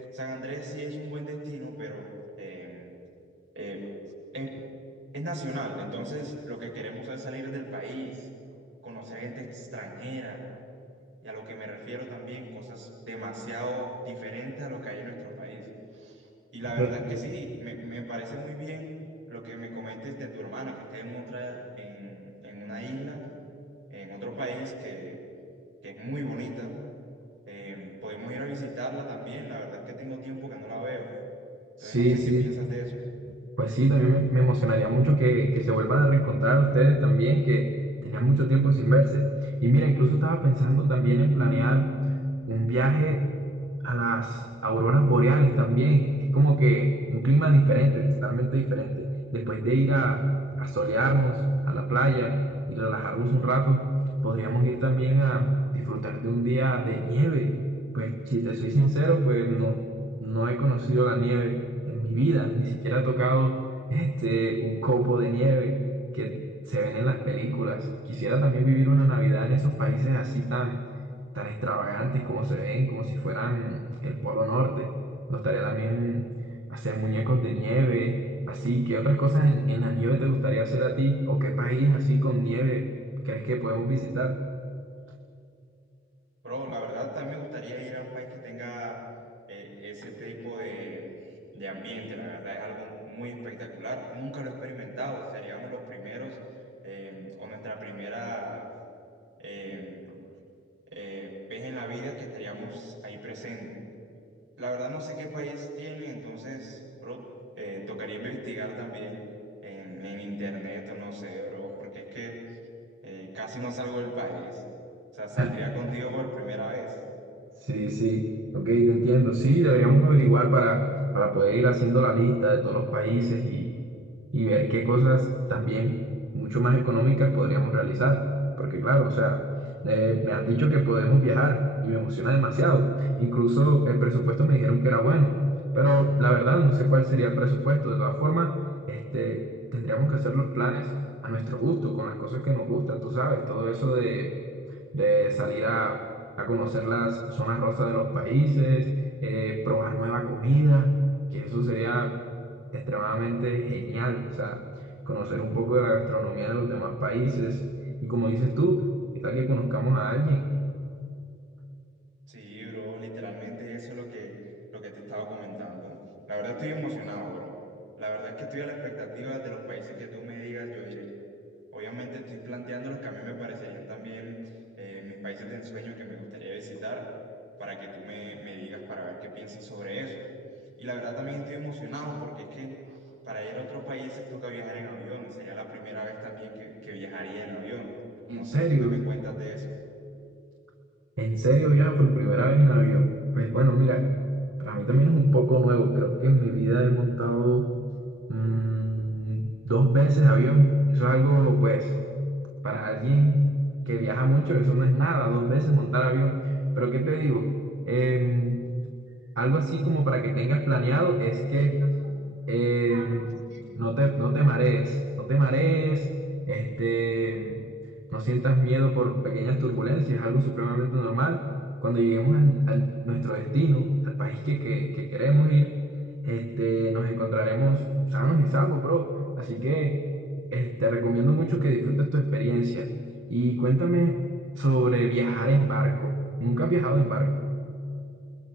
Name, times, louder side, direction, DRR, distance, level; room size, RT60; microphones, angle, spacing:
voice 1, 0.1-2.1 2.4-3.0 3.6-3.8 4.3-4.6 5.1-8.3 8.8-10.4 11.2-15.7 15.9-16.3 16.5-18.9 19.3-23.3 23.9-25.2 25.8-26.8 27.5-31.1 31.8-33.0 86.4-89.0 89.5-98.7 99.4-100.3 100.9-103.9 104.6-107.2 107.6-109.2 109.6-112.4 113.0-114.6 115.1-117.0 162.3-164.4 164.7-166.0 166.3-167.5 168.0-171.1 171.7-174.4 174.8-177.1 177.6-180.2 180.8-183.0 183.2-187.9 188.3-189.7 212.0-212.1 212.9-214.0, right 1 dB, 70° right, -2 dB, 7.4 m, -37 dB
voice 2, 16.8-17.2 31.8-32.6 33.6-37.7 38.0-42.0 42.5-43.3 43.8-52.4 52.7-54.0 54.2-57.6 57.9-59.9 60.2-63.6 63.9-65.8 66.1-70.8 71.3-74.9 75.3-76.3 76.7-82.8 83.2-84.4 115.4-115.5 117.6-120.8 121.1-123.7 124.3-129.4 129.8-135.4 135.7-138.5 138.9-140.9 141.2-144.3 144.9-146.0 146.4-148.9 149.2-151.0 151.3-152.2 152.7-154.7 155.1-157.6 158.0-158.9 159.1-160.5 188.3-189.1 191.2-194.1 194.6-197.7 198.3-201.9 202.6-203.5 203.9-207.6 207.9-208.7 209.4-211.9 212.5-213.4 213.8-216.1 216.5-217.7 218.1-221.4 221.8-225.7 226.2-230.0 230.5-232.9 233.3-234.2 234.5-237.3, right 1 dB, 90° right, 3 dB, 1.6 m, -24 dB
Keyboard (musical), 41.2-43.0, left 1 dB, 35° right, 5.8 m, -39 dB
29.5 x 21.5 x 6.3 m, 2.5 s
head